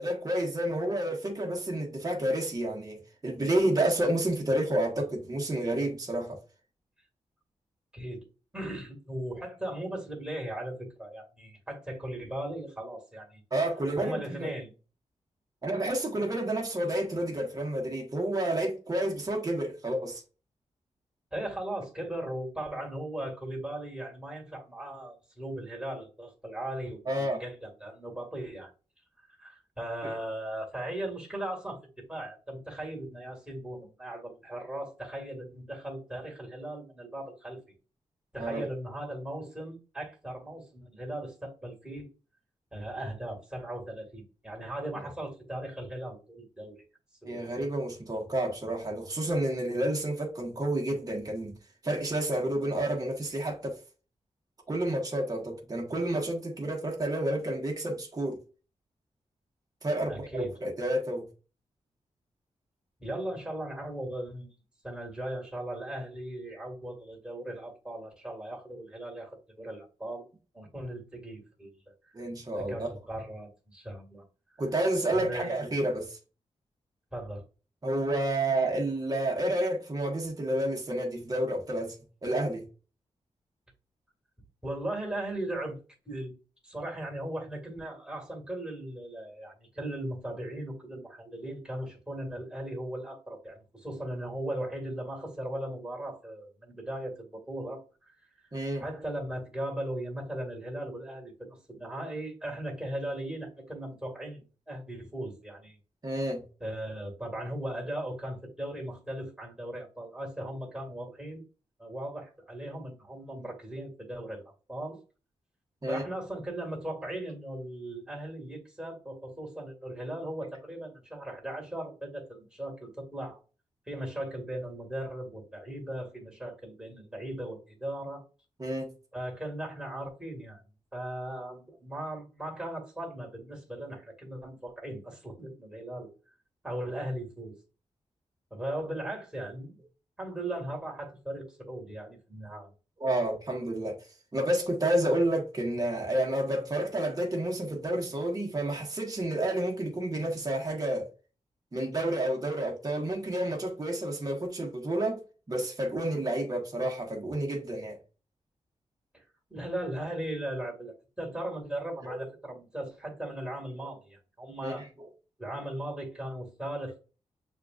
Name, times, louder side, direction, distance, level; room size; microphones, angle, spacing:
voice 1, 0.0-6.4 13.5-14.5 15.6-20.2 27.1-27.4 30.0-30.2 38.4-38.7 47.2-51.6 51.8-53.8 54.7-58.4 59.8-61.3 72.1-72.9 74.6-76.2 77.8-82.0 82.2-82.7 98.5-98.8 106.0-106.4 115.8-116.0 128.6-128.9 143.0-144.0 144.3-151.1 151.7-155.2 155.5-158.0 162.0-162.1 164.6-164.9, right 1 dB, 30° right, 1.3 m, -30 dB
voice 2, 7.9-8.3 8.5-13.4 14.0-14.7 21.3-28.7 29.4-37.6 38.3-42.1 42.7-46.8 47.2-47.4 60.1-60.5 63.0-64.6 64.8-70.2 70.5-71.8 72.6-74.2 75.1-75.6 77.1-77.4 84.6-85.8 86.1-86.4 86.6-97.8 98.8-105.8 106.6-111.4 111.8-114.4 114.7-115.0 115.9-123.4 123.9-128.2 129.1-130.6 130.9-136.1 136.6-137.6 138.5-139.8 140.2-142.7 159.1-159.2 159.5-164.8 165.4-167.0, right 1 dB, 5° right, 2.0 m, -38 dB
6.6 x 2.5 x 2.4 m
cardioid pair, 80°, 12 cm